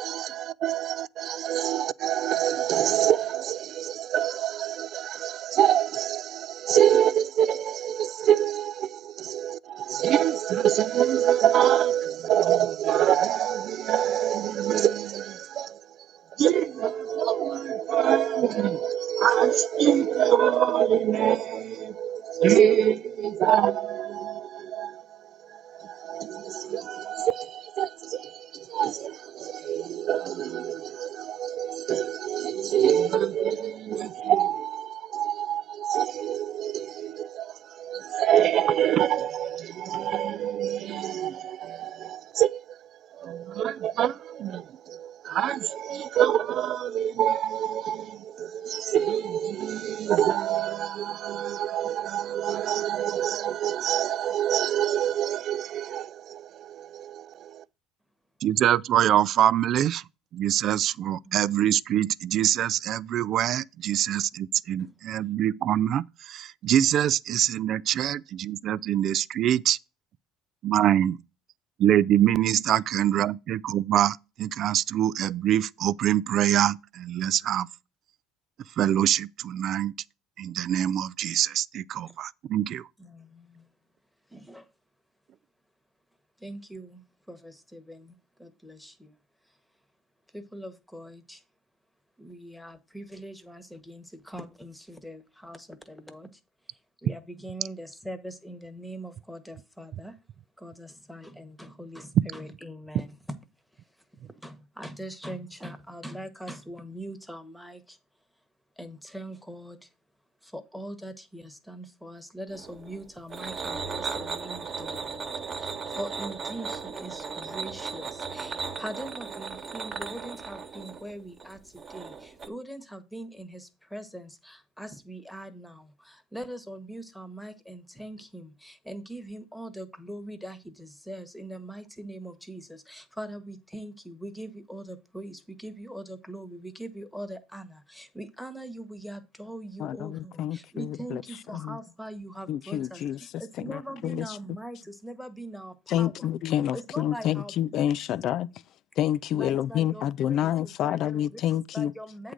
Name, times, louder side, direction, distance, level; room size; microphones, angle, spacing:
voice 1, 0.0-15.8 16.4-25.2 25.5-36.8 37.3-42.8 43.1-57.1 58.4-59.9 60.4-69.8 70.6-71.2 71.8-77.7 78.8-79.9 80.4-82.9, right 11 dB, 55° right, 0.3 m, -25 dB
voice 2, 83.0-83.7 84.3-84.7 86.4-89.2 89.4-89.6 90.3-91.4 92.2-96.4 96.7-100.2 100.6-103.1 103.7-103.9 104.4-108.0 108.8-109.9 110.4-146.3 146.7-148.4 149.3-151.4 151.7-152.3, right 1 dB, ahead, 1.1 m, -42 dB
sound 1, 112.5-122.5, right 5 dB, 35° right, 1.2 m, -36 dB
voice 3, 139.8-141.2 141.5-141.8 142.5-143.2 143.6-144.4 145.9-148.5 149.0-151.9, left 11 dB, 60° left, 0.4 m, -28 dB
8.1 x 3.8 x 6.3 m
supercardioid pair, 100°, 0 cm